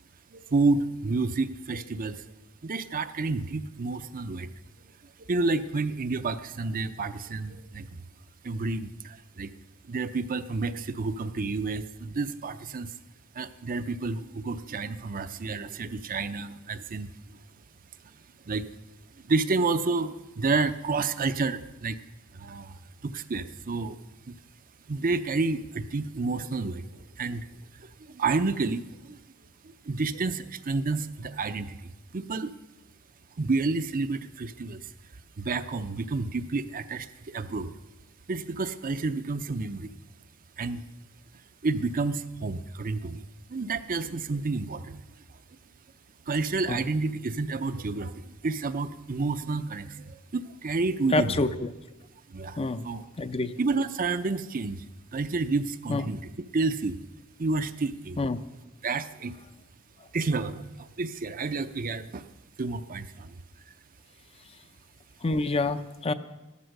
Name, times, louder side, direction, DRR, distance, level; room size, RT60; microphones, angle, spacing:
voice 1, 0.3-2.2 2.6-4.5 5.3-8.0 8.4-9.5 9.9-13.0 13.3-17.1 18.0-18.1 18.4-18.7 19.1-22.0 22.3-24.0 24.3-24.4 24.9-29.2 29.6-32.5 33.4-34.9 35.4-37.7 38.3-39.9 40.6-40.8 41.6-45.0 46.3-51.4 52.3-53.0 53.6-54.9 55.1-57.0 57.4-58.2 58.8-59.3 60.1-62.3 62.6-63.4, right 3 dB, 40° right, 11 dB, 0.6 m, -30 dB
voice 2, 51.1-51.7 52.6-52.9 53.2-53.6 55.9-56.0 58.2-58.4 60.0-60.1 65.2-66.1, left 2 dB, 30° left, 11 dB, 0.6 m, -27 dB
14.0 x 12.5 x 6.5 m, 1.1 s
head